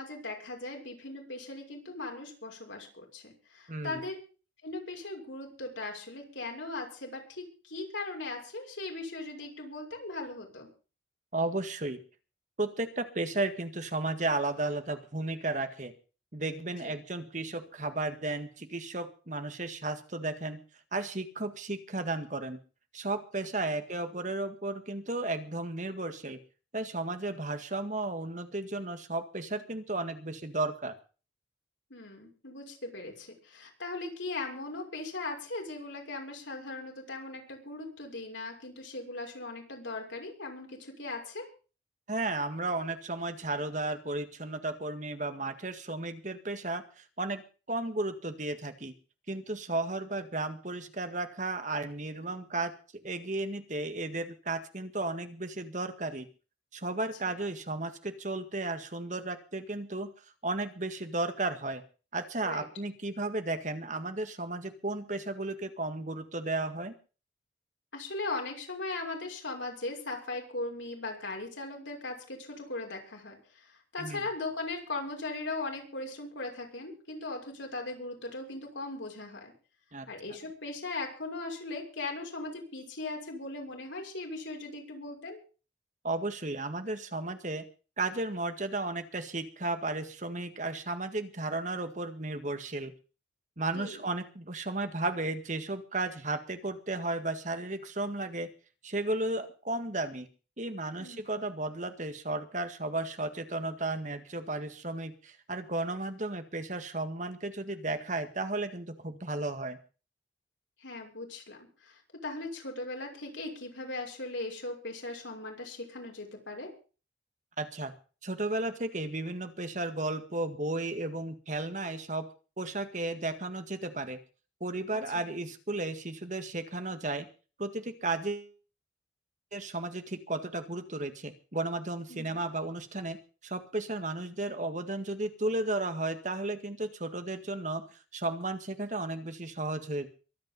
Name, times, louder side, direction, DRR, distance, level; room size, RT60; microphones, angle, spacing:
voice 1, 0.0-4.2 4.6-10.7 16.8-16.9 23.7-23.8 31.9-41.5 57.2-57.3 62.4-62.7 67.9-79.5 80.1-85.4 93.7-94.0 101.0-101.2 110.8-116.7 125.1-125.3 132.1-132.4, left 2 dB, 90° left, 2 dB, 6.2 m, -39 dB
voice 2, 3.7-4.0 11.3-12.0 12.6-15.9 16.3-20.6 20.9-22.6 22.9-26.4 26.7-31.0 42.1-47.4 47.7-48.9 49.3-52.7 53.0-56.3 56.7-60.1 60.4-61.8 62.1-66.9 74.0-74.2 79.9-80.1 86.0-87.6 88.0-92.9 93.6-98.5 98.8-100.3 100.6-109.8 117.6-117.9 118.2-122.3 122.6-124.2 124.6-127.3 127.6-128.5 129.5-133.2 133.4-137.8 138.1-140.1, right 2 dB, 40° right, 9 dB, 1.9 m, -34 dB
23.0 x 9.1 x 5.5 m, 0.36 s
head